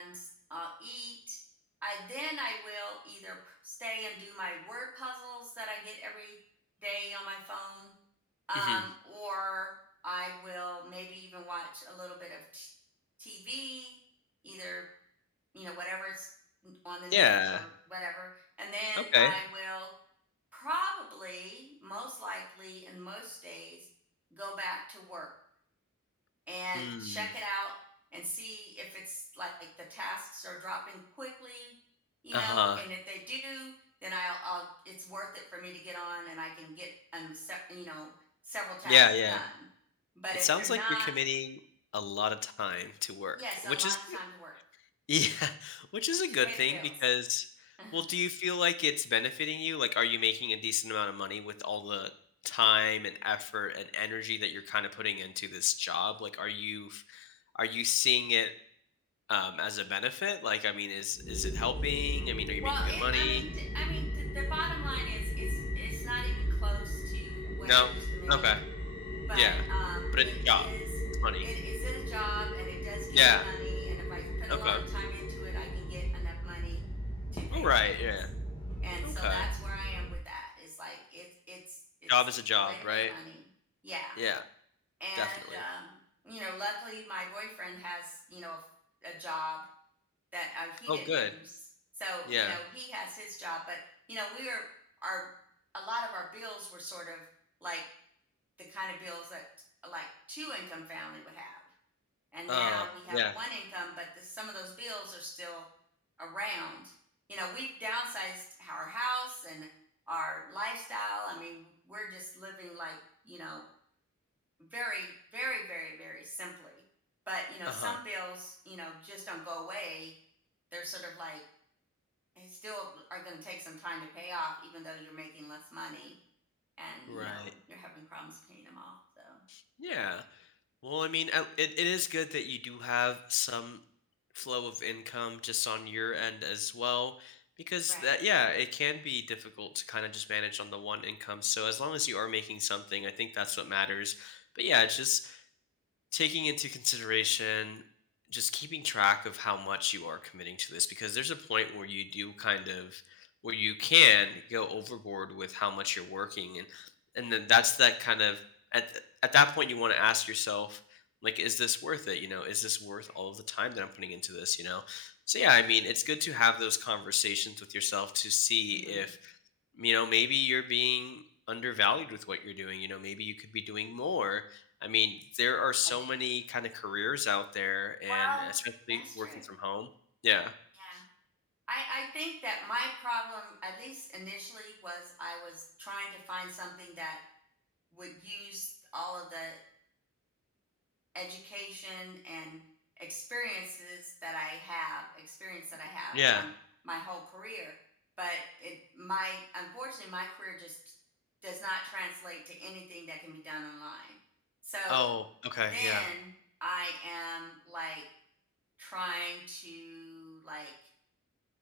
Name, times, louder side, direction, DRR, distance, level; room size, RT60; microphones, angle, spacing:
voice 1, 0.0-1.4 1.8-6.4 6.8-7.9 8.5-9.7 10.0-12.7 13.2-14.0 14.4-14.8 15.5-16.3 16.6-19.9 20.5-23.8 24.3-25.3 26.5-27.8 28.1-31.7 32.2-33.7 34.0-38.1 38.5-39.0 39.3-39.5 40.2-41.1 43.4-44.5 46.4-46.9 47.8-48.1 62.6-67.9 68.2-68.4 69.3-70.8 71.4-76.8 77.3-77.9 78.8-81.6 82.0-82.1 82.6-83.4 83.8-84.2 85.0-86.0 86.2-88.6 89.0-89.6 90.3-91.4 92.0-93.8 94.1-94.7 95.0-95.3 95.7-97.2 97.6-97.9 98.6-99.4 99.8-101.6 102.3-105.6 106.2-106.9 107.3-109.7 110.1-113.0 113.2-113.6 114.6-116.8 117.3-120.1 120.7-121.4 122.4-126.1 126.8-129.4 137.9-138.1 163.1-163.2 168.7-169.0 175.8-175.9 178.1-178.5 178.9-179.4 180.8-181.0 181.7-187.2 187.9-189.6 191.1-192.6 193.0-196.5 196.8-197.7 198.2-200.8 201.4-204.2 204.6-205.1 205.7-206.3 206.6-208.0 208.8-210.7, equal, 10° right, -3 dB, 2.2 m, -40 dB
voice 2, 17.1-17.7 19.1-19.3 26.7-27.3 32.3-32.8 38.9-39.4 40.4-40.8 41.1-41.6 41.9-43.4 43.6-44.2 45.1-47.5 47.9-52.1 52.4-57.3 57.5-58.5 59.3-62.7 63.0-63.4 67.6-67.9 68.3-68.6 69.3-69.6 70.1-70.7 71.2-71.5 73.1-73.4 74.5-74.8 77.5-78.3 79.0-79.5 82.1-83.1 84.2-84.4 85.2-85.6 90.9-91.3 92.3-92.5 102.5-102.9 103.1-103.3 117.8-118.0 127.1-127.5 129.5-130.2 130.8-133.8 134.4-137.4 137.7-145.4 146.1-147.8 148.3-156.9 157.1-158.4 158.7-158.8 159.3-160.8 161.2-169.3 169.8-171.2 171.5-178.5 178.9-179.9 180.2-180.5 196.1-196.5 204.9-206.0, left 9 dB, 55° left, 13 dB, 0.5 m, -30 dB
sound 1, 61.2-80.1, equal, 25° left, 1.1 m, -36 dB
9.6 x 5.4 x 3.7 m, 0.63 s
head